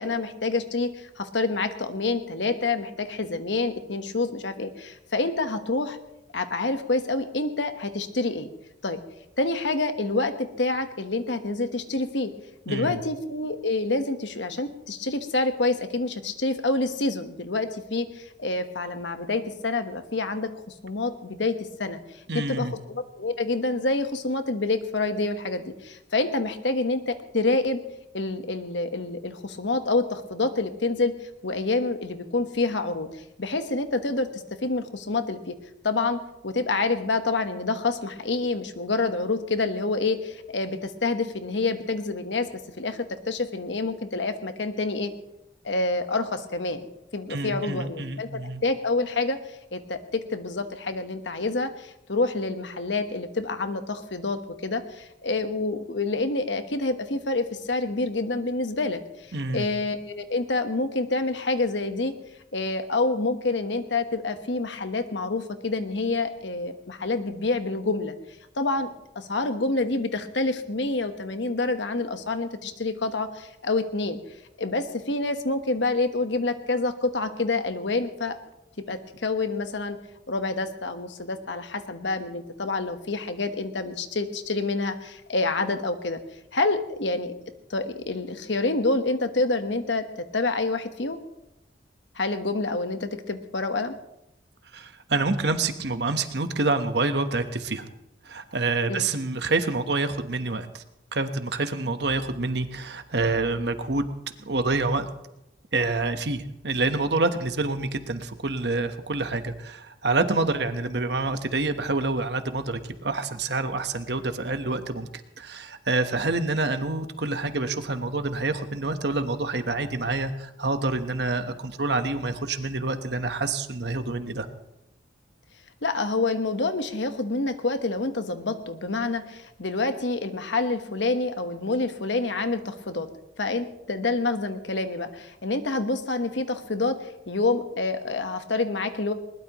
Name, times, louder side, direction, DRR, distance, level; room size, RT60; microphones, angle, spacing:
voice 1, 0.0-6.0 6.3-8.5 8.8-9.0 9.4-12.3 12.6-20.5 20.8-27.8 28.1-31.1 31.4-33.1 33.4-35.6 35.8-42.5 42.8-45.1 45.6-46.9 47.1-59.0 59.5-62.1 62.5-68.1 68.5-68.9 69.1-74.2 74.6-78.4 78.9-80.0 80.3-86.2 86.5-87.3 87.7-91.2 92.2-93.9 98.9-99.1 125.8-133.1 133.4-139.1, left 3 dB, 80° left, 8 dB, 1.3 m, -27 dB
voice 2, 12.7-13.0 22.3-22.7 47.3-48.6 59.3-59.7 94.7-97.9 98.2-100.8 101.1-104.1 104.4-105.1 105.7-115.1 115.4-124.5, right 3 dB, 65° right, 8 dB, 1.2 m, -27 dB
21.0 x 20.0 x 3.1 m, 0.87 s
head